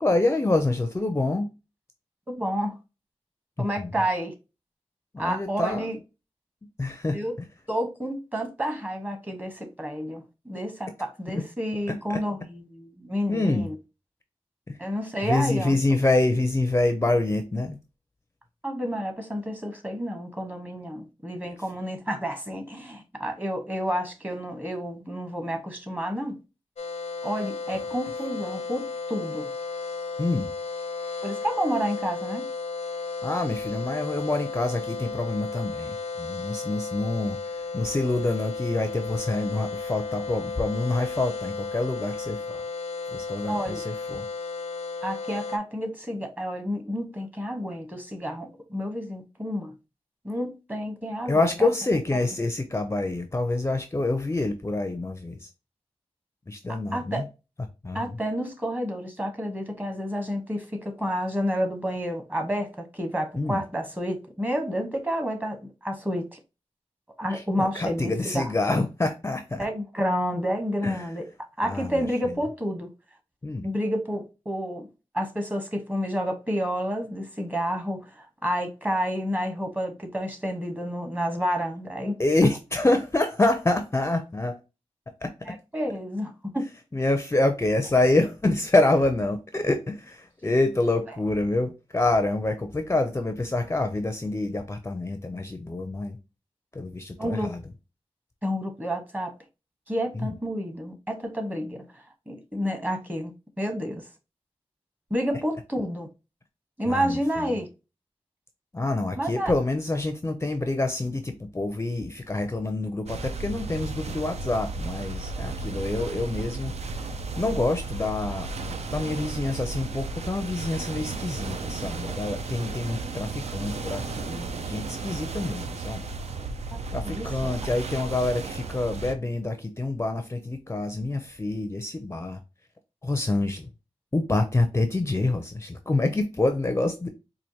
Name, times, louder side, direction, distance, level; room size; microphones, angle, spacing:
voice 1, 0.0-1.5 3.6-3.9 5.1-5.9 6.8-7.2 11.3-11.4 11.9-12.2 13.3-13.7 14.7-14.8 15.2-17.8 30.2-30.5 33.2-42.4 43.1-44.2 51.3-55.5 56.5-57.2 57.8-58.1 63.4-63.6 67.3-69.6 70.8-71.1 71.6-72.0 73.4-73.7 82.2-84.5 85.2-85.3 86.9-96.2 96.7-97.6 100.2-100.3 106.9-107.5 108.7-117.1 117.4-118.5 118.9-126.0 126.9-132.4 133.0-133.7 134.1-137.1, left 2 dB, 25° left, 0.5 m, -26 dB
voice 2, 2.3-2.7 3.6-4.3 5.2-6.0 7.1-7.3 7.7-13.7 14.8-15.8 18.6-26.4 27.2-29.5 31.2-32.5 43.5-43.8 45.0-49.7 50.2-51.7 56.7-57.3 57.9-66.4 67.2-68.5 69.6-71.2 71.6-72.9 73.6-74.9 75.1-82.2 85.5-86.6 97.2-97.5 98.4-99.3 99.9-101.8 102.3-103.3 103.6-104.0 105.1-106.1 106.8-107.7 109.2-109.5 126.7-127.6, equal, 15° right, 1.0 m, -30 dB
sound 1, 26.8-45.6, left 4 dB, 85° left, 0.4 m, -34 dB
waves and cargoship, 113.1-129.2, right 3 dB, 75° right, 0.5 m, -34 dB
4.4 x 2.5 x 2.8 m
wide cardioid pair, 90°, 11 cm